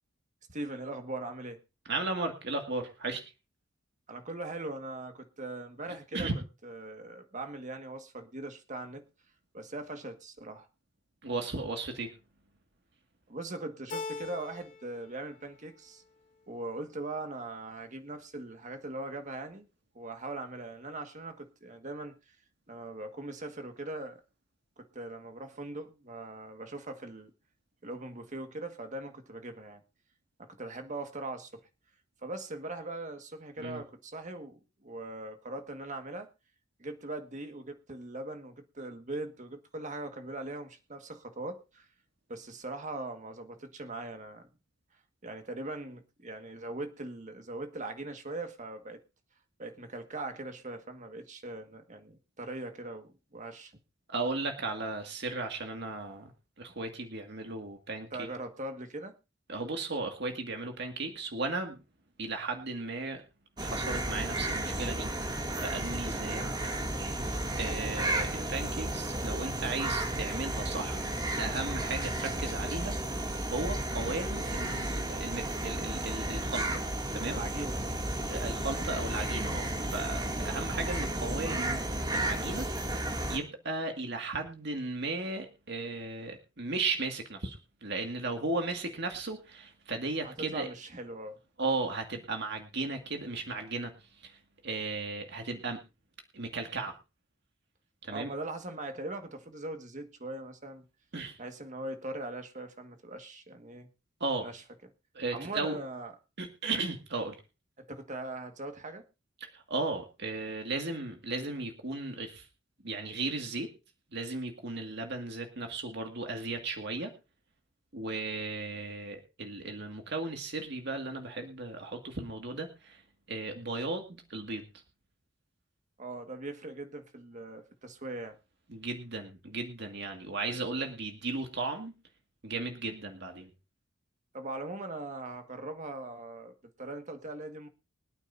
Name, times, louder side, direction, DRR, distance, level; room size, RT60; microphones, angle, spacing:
voice 1, 0.5-1.6 4.1-6.3 6.6-9.0 9.5-10.7 13.3-16.0 16.5-19.7 19.9-22.1 22.7-24.2 24.8-27.3 27.8-29.8 30.4-31.6 32.2-36.3 36.8-41.9 42.3-44.5 45.2-49.0 49.6-53.7 58.1-59.1 77.3-78.0 90.2-91.4 98.1-100.8 101.4-103.9 104.4-104.6 105.3-106.1 107.8-109.0 126.0-128.4 134.3-137.7, right 2 dB, 40° right, 6 dB, 1.7 m, -40 dB
voice 2, 1.9-3.3 6.1-6.3 11.2-12.1 33.6-33.8 54.1-56.3 56.6-58.3 59.5-61.8 62.2-63.2 63.6-65.1 65.6-66.8 67.5-71.1 71.4-73.0 73.5-76.7 77.1-77.4 78.3-81.8 82.1-90.7 91.6-93.9 94.2-94.4 94.6-95.8 96.3-97.0 98.0-98.3 101.1-101.4 104.2-104.5 105.1-105.8 106.4-107.4 109.5-112.5 112.8-113.7 114.1-117.1 117.9-123.0 123.3-124.6 128.7-131.9 132.4-133.5, right 3 dB, 60° right, 4 dB, 2.0 m, -35 dB
Keyboard (musical), 13.9-15.0 15.3-16.1, left 4 dB, 45° left, 1.9 m, -41 dB
sound 1, 63.6-83.4, right 1 dB, 25° right, 2.3 m, -33 dB
25.0 x 9.0 x 2.6 m, 0.30 s
head